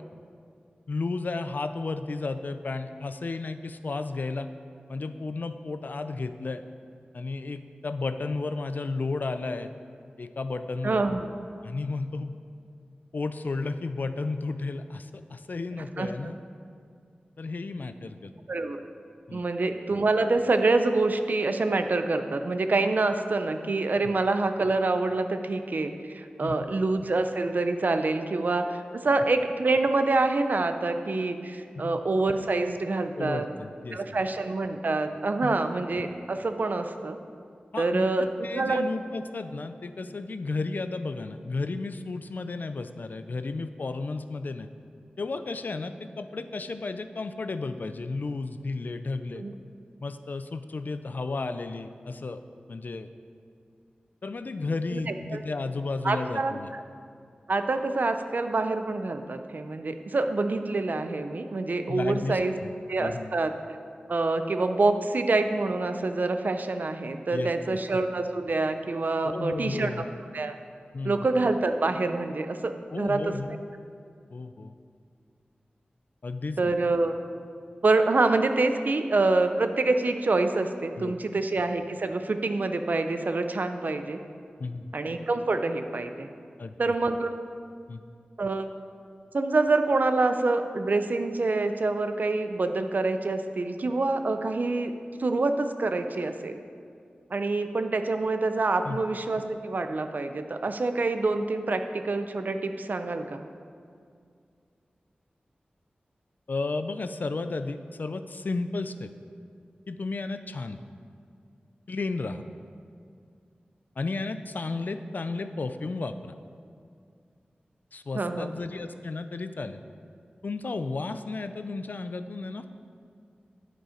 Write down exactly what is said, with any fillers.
Loose आहे, हात वरती जातोय पॅन्ट, असंही नाही की श्वास घ्यायला म्हणजे पूर्ण पोट आत घेतलंय आणि एक त्या बटनवर माझ्या लोड आलाय, एका बटनवर हां. आणि मग तो पोट सोडलं की बटन तुटेल असं असंही नकोय ना. तर हेही मॅटर करतं. बरोबर. हं. म्हणजे तुम्हाला त्या सगळ्याच गोष्टी अशा मॅटर करतात. म्हणजे काहींना असतं ना, की अरे हं. मला हा कलर आवडला तर ठीक आहे. अ, हं. लूज असेल तरी चालेल किंवा असं एक ट्रेंडमध्ये आहे ना आता, की अ, हं. ओव्हर साइज्ड घालतात. ओव्हरसाइज. त्याला येस, येस. फॅशन म्हणतात. अ, हं. हां, म्हणजे असं पण असतं. हां, तर अ, म्हणजे ते जे तुम्हाला लूक असतात ना, ते कसं की घरी आता बघा ना, घरी मी सूट्समध्ये नाही बसणार आहे. घरी मी फॉर्मल्समध्ये नाही. तेव्हा कसे आहे ना, ते कपडे कसे पाहिजे, कम्फर्टेबल पाहिजे. लूज, ढिले, ढगले, हं. मस्त सुटसुटीत हवा आलेली असं म्हणजे तर मग ते घरी, नाही पण जिथे आजूबाजूला आता जाताना. आता कसं आजकाल बाहेर पण घालतात हे म्हणजे असं बघितलेलं आहे मी. म्हणजे ओव्हर बॅगी साइज सूट. जे हं, हं. असतात अ, किंवा बॉक्सी टाइप म्हणून असं जरा फॅशन आहे. तर येस, त्याचं येस. शर्ट असू द्या किंवा हो, अ, हो, हो, टी-शर्ट हो. असू द्या. हं. लोकं घालतात बाहेर म्हणजे असं हो, हो, घरातच हो. नाही. हो, हो. अगदीच ना. तर अ, पण हां, म्हणजे तेच की अ, प्रत्येकाची एक चॉईस असते. हो. तुमची तशी आहे की सगळं फिटिंगमध्ये पाहिजे, सगळं छान पाहिजे हं, हं. आणि कम्फर्टही पाहिजे. तर अगदीच. मग हं. अ, समजा जर कोणाला असं ड्रेसिंगच्या याच्यावर काही बदल करायचे असतील किंवा अ, काही सुरुवातच करायची असेल आणि पण त्याच्यामुळे त्याचा हं. आत्मविश्वासही वाढला पाहिजे. तर अशा काही दोन तीन प्रॅक्टिकल छोट्या टिप्स सांगाल का? अ, बघा सर्वात आधी सर्वात सिंपल स्टेप, की तुम्ही आहे ना छान राहा. क्लीन राहा. आणि आहे ना चांगले, चांगले परफ्यूम वापरा. हां, स्वस्तात हां. जरी असले ना तरी चालेल. तुमचा वास नाही तर तुमच्या अंगातून आहे ना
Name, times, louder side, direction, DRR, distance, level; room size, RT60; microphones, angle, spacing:
voice 1, 0.9-4.5 4.9-6.7 7.1-9.7 10.2-11.0 11.6-12.3 13.1-16.4 17.4-18.3 19.3-19.4 24.0-24.1 26.4-26.5 31.8-32.0 33.2-34.2 35.4-35.6 37.7-44.7 45.2-49.4 50.0-52.4 52.7-53.1 54.2-56.7 61.9-62.7 63.0-63.3 67.3-67.8 69.2-70.0 70.9-71.3 72.9-73.6 74.3-74.7 76.2-76.8 81.0-81.1 84.6-85.0 86.6-86.9 87.9-88.0 98.9-99.0 106.5-109.1 109.9-110.8 111.9-112.4 114.0-116.3 117.9-119.8 120.4-122.7, left 3 dB, 65° left, 10 dB, 0.5 m, -33 dB
voice 2, 10.8-11.3 16.0-16.1 18.5-18.8 19.3-33.5 33.9-37.2 37.8-38.8 49.4-49.5 54.9-55.0 55.3-55.4 56.0-56.5 57.5-62.6 62.9-63.5 64.1-69.9 70.3-70.6 71.0-73.3 76.6-77.1 77.8-84.2 84.9-86.3 86.8-87.3 88.4-88.7 89.3-94.9 95.2-96.6 97.3-103.5 118.1-118.5, right 3 dB, 60° right, 8 dB, 0.6 m, -26 dB
9.1 x 7.8 x 5.0 m, 2.3 s
wide cardioid pair, 65°, 3 cm